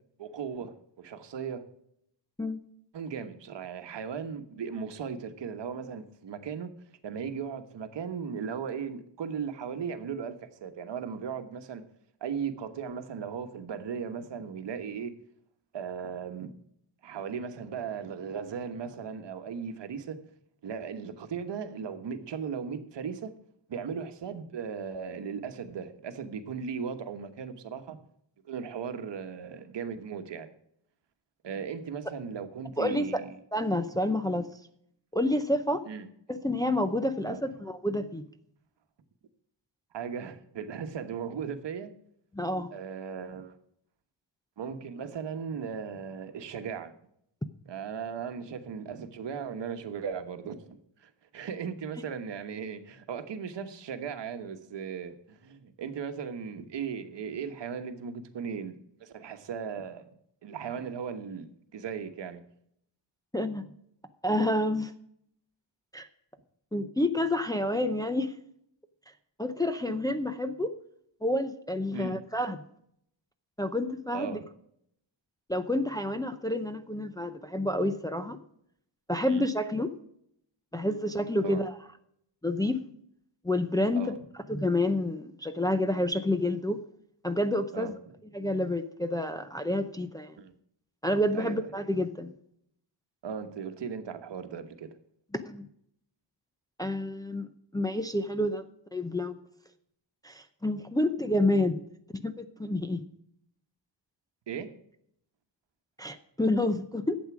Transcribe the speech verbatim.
وقوه وشخصيه. مم. حيوان جامد بصراحه، يعني حيوان ب- مسيطر كده، اللي هو مثلا في مكانه لما يجي يقعد في مكان اللي هو ايه، كل اللي حواليه يعملوا له الف حساب. يعني هو لما بيقعد مثلا اي قطيع، مثلا لو هو في البريه مثلا ويلاقي ايه، آم، حواليه مثلا بقى الغزال مثلا او اي فريسه، لا القطيع ده لو م- ان شاء الله لو مية فريسه بيعملوا حساب آه، للاسد ده. الاسد بيكون ليه وضعه ومكانه بصراحه، بيكون الحوار آه، جامد موت يعني. آه، انت مثلا لو كنت. قولي س- استنى، السؤال ما خلصش. قولي صفة مم. تحس ان هي موجودة في الاسد وموجودة فيك. حاجة في الأسد وموجودة فيا. اه. آه، ممكن مثلا آه، الشجاعة. أنا أنا شايف إن الأسد شجاع وإن أنا شجاع برضه. أنت مثلا يعني، هو أكيد مش نفس الشجاعة يعني، بس آه، أنت مثلا إيه إيه إيه الحيوان اللي أنت ممكن تكوني مثلا حاساه، الحيوان اللي هو ال- زيك يعني. أم، في كذا حيوان يعني. اكتر حيوان بحبه هو ال- امم. الفهد. لو كنت فهد، اه. لو كنت حيوان هختار ان انا اكون الفهد. بحبه قوي الصراحة. بحب امم. شكله. بحس شكله كده اه. نظيف. والبراند اه. بتاعته كمان شكلها كده حلو، شكل جلده. انا بجد اوبسيس اه. بأي حاجة ليبرت كده عليها تشيتا يعني. مم. انا بجد بحب ايوه، ايوه. الفهد جدا. اه، انت قلتي لي انت على الحوار ده قبل كده. أم ماشي، حلو ده. طيب لو لو كنت جماد تحب تكون ايه؟ ايه؟ لو كنت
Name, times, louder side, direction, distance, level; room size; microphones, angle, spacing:
voice 1, 0.2-1.6 2.9-6.7 7.0-11.8 12.2-15.1 15.7-16.5 17.0-20.2 20.6-23.3 23.7-28.0 28.5-30.5 31.4-33.3 35.9-36.1 37.2-37.4 39.9-41.9 42.7-43.6 44.6-46.9 47.7-60.1 60.4-62.4 71.9-72.2 74.1-74.5 79.3-79.5 81.4-81.6 83.9-84.2 87.7-87.9 90.4-90.5 91.3-91.6 93.2-94.9 104.5-104.7, right 6 dB, 65° right, 1.3 m, -37 dB
voice 2, 33.5-34.5 35.1-35.8 36.3-38.2 42.3-42.7 63.3-63.7 64.2-64.9 65.9-66.1 66.7-68.3 69.4-70.7 71.2-72.7 73.6-74.4 75.5-78.4 79.1-79.9 80.7-81.7 82.4-82.8 83.4-84.0 84.5-86.8 87.2-87.9 88.3-90.4 91.0-92.3 95.3-95.7 96.8-97.5 97.7-98.6 98.9-99.4 100.2-101.9 102.1-103.0 106.0-107.2, left 1 dB, 10° left, 0.5 m, -29 dB
12.0 x 8.1 x 6.0 m
wide cardioid pair, 175°, 46 cm